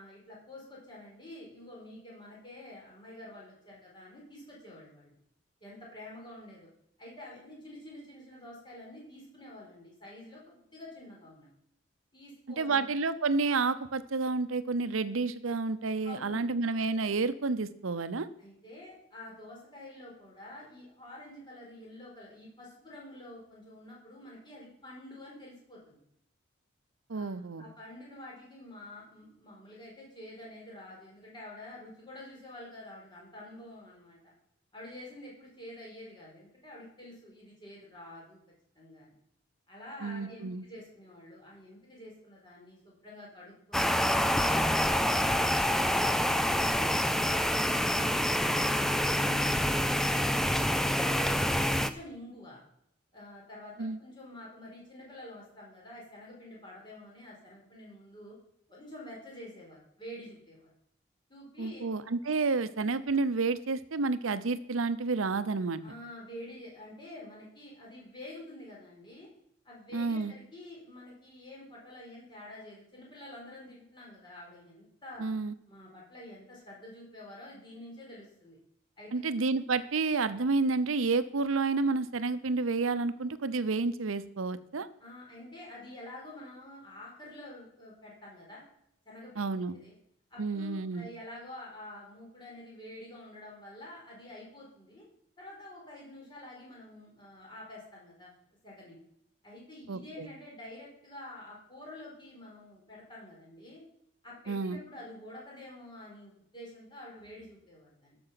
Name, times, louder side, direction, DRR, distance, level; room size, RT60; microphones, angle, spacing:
voice 1, 0.0-5.1 5.6-6.7 7.0-11.5 12.1-12.9 16.0-16.5 18.4-26.0 27.1-34.3 34.7-38.4 38.7-39.1 39.7-44.0 44.4-48.7 49.1-52.6 53.1-53.7 54.0-58.3 58.7-60.7 61.3-61.8 65.8-69.3 69.6-75.3 75.7-78.6 79.0-79.1 85.0-88.6 89.0-89.9 90.3-95.0 95.4-98.3 98.6-99.0 99.4-103.8 104.2-108.2, left 1 dB, 25° left, -4 dB, 4.6 m, -48 dB
voice 2, 12.6-18.3 27.1-27.7 40.0-40.7 53.8-54.0 61.6-65.8 69.9-70.3 75.2-75.5 79.1-84.9 89.4-89.8 90.4-91.1 99.9-100.3 104.5-104.8, right 3 dB, 90° right, 13 dB, 0.7 m, -30 dB
sound 1, 43.7-51.9, equal, ahead, 0.4 m, -27 dB
12.0 x 7.0 x 5.8 m, 0.75 s
head